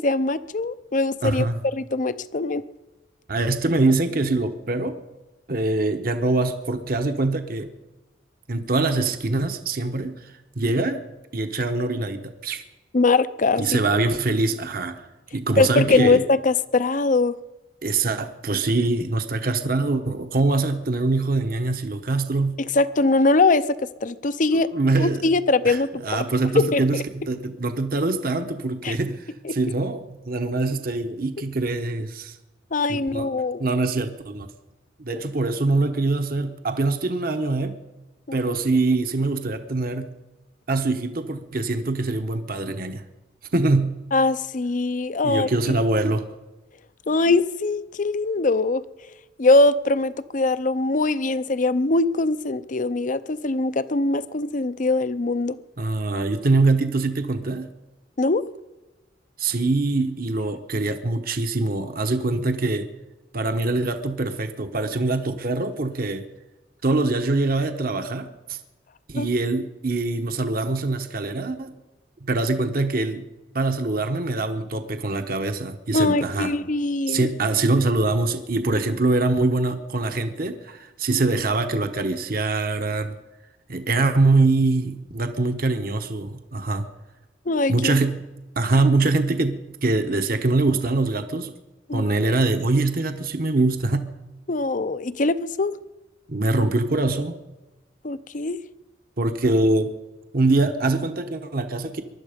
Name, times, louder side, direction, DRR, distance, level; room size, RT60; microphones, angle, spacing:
voice 1, 0.0-1.5 1.7-2.6 12.9-13.8 15.6-17.4 22.6-23.6 24.0-24.7 25.0-26.2 26.6-26.8 28.8-29.0 29.4-29.6 32.7-33.6 35.1-35.3 44.1-45.5 47.1-48.8 49.4-55.6 58.2-58.4 69.1-69.3 75.9-77.3 87.5-87.9 91.9-92.1 94.5-95.8 98.0-98.6, left 3 dB, 45° left, 15 dB, 0.6 m, -22 dB
voice 2, 1.2-1.6 3.3-5.0 5.5-7.7 8.5-10.2 10.6-11.0 11.3-12.6 13.6-15.1 15.3-16.2 17.8-22.6 24.5-25.2 25.6-32.4 32.9-33.3 33.6-34.5 35.0-37.8 38.3-40.1 40.7-43.0 43.5-44.0 45.2-46.2 55.8-57.7 59.4-62.9 63.3-66.3 66.8-68.6 69.1-71.7 72.2-73.2 73.5-76.5 77.1-83.2 83.7-86.9 87.7-88.2 88.6-91.5 91.9-94.3 96.3-97.4 99.2-100.0 100.3-102.0, right 2 dB, 55° right, 7 dB, 1.1 m, -23 dB
23.0 x 12.0 x 5.2 m, 1.1 s
head